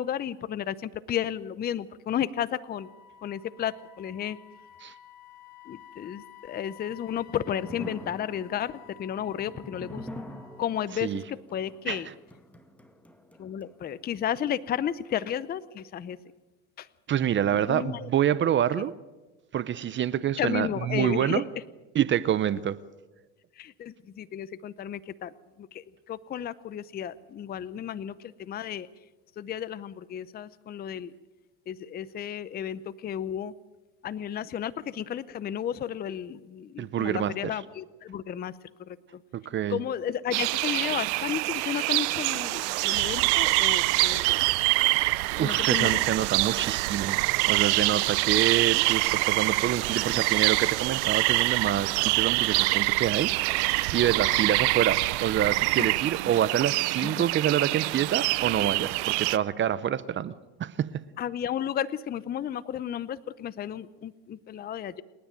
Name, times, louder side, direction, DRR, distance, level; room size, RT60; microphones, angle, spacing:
voice 1, 0.0-2.9 3.2-4.4 5.7-10.0 10.6-12.1 13.4-16.2 16.8-16.9 17.7-18.1 18.8-18.9 20.4-21.4 23.6-25.3 25.6-28.9 29.4-31.1 31.7-33.5 34.0-38.5 38.9-39.0 39.7-44.3 45.4-46.0 55.8-55.9 57.0-57.2 61.2-65.0, left 9 dB, 30° left, 17 dB, 0.6 m, -33 dB
Wind instrument woodwind instrument, 2.7-11.0, left 10 dB, 60° left, 1.8 m, -52 dB
sound 1, 6.8-14.0, equal, 5° left, 2.0 m, -45 dB
voice 2, 17.1-18.9 19.5-21.4 21.9-22.8 36.8-37.6 39.3-39.8 43.7-43.9 45.4-47.2 47.5-60.3 60.6-61.0, right 10 dB, 35° right, 17 dB, 0.7 m, -27 dB
sound 2, 40.3-59.4, right 23 dB, 80° right, 0.7 m, -25 dB
28.5 x 10.0 x 9.2 m, 1.1 s
supercardioid pair, 110°, 34 cm